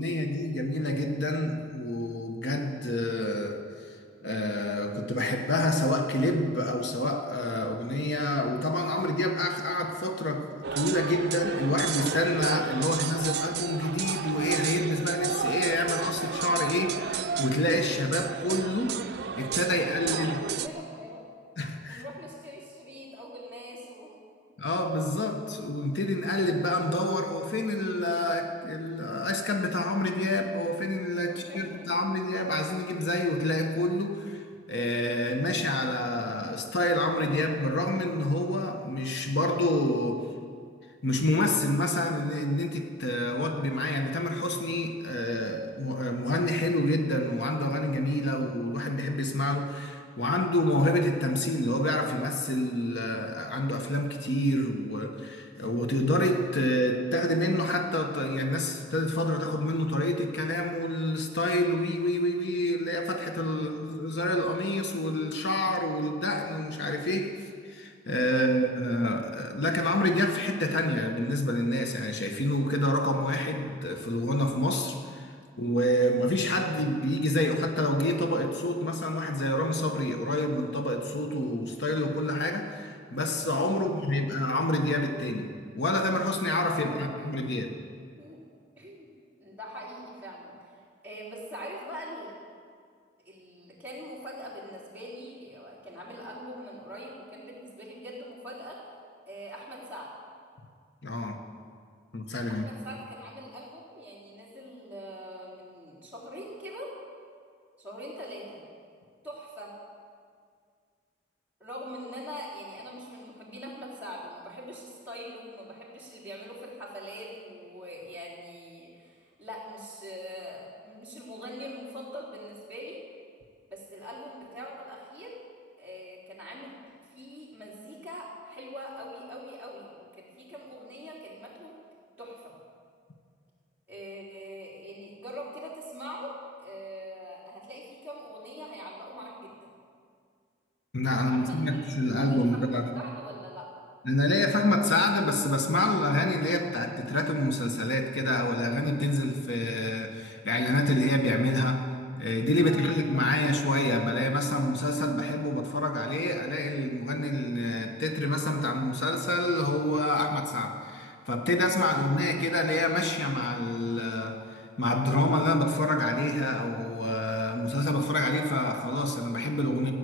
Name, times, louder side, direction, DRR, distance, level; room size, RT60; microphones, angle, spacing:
voice 1, 0.0-3.6 4.2-19.0 19.4-20.4 21.6-22.0 24.6-40.3 41.0-67.4 67.7-75.3 75.6-87.7 101.0-101.4 102.1-102.7 140.9-142.8 144.0-151.9 152.2-169.9, left 1 dB, 75° left, 5 dB, 1.2 m, -28 dB
sound 1, 10.6-20.7, right 6 dB, 65° right, 0.5 m, -32 dB
voice 2, 19.7-21.3 21.9-24.2 31.3-31.9 63.5-63.9 68.3-68.6 83.7-84.1 86.7-87.2 88.2-88.4 88.8-89.1 89.4-90.5 91.0-92.3 93.2-98.8 99.3-100.1 102.5-106.9 107.8-108.6 109.2-109.7 111.6-123.0 123.7-125.4 125.8-126.8 127.1-131.7 132.2-132.5 133.9-136.3 136.6-139.7 141.1-143.7 152.6-153.0, equal, 10° right, -7 dB, 4.0 m, -43 dB
16.0 x 9.7 x 7.9 m, 2.1 s
head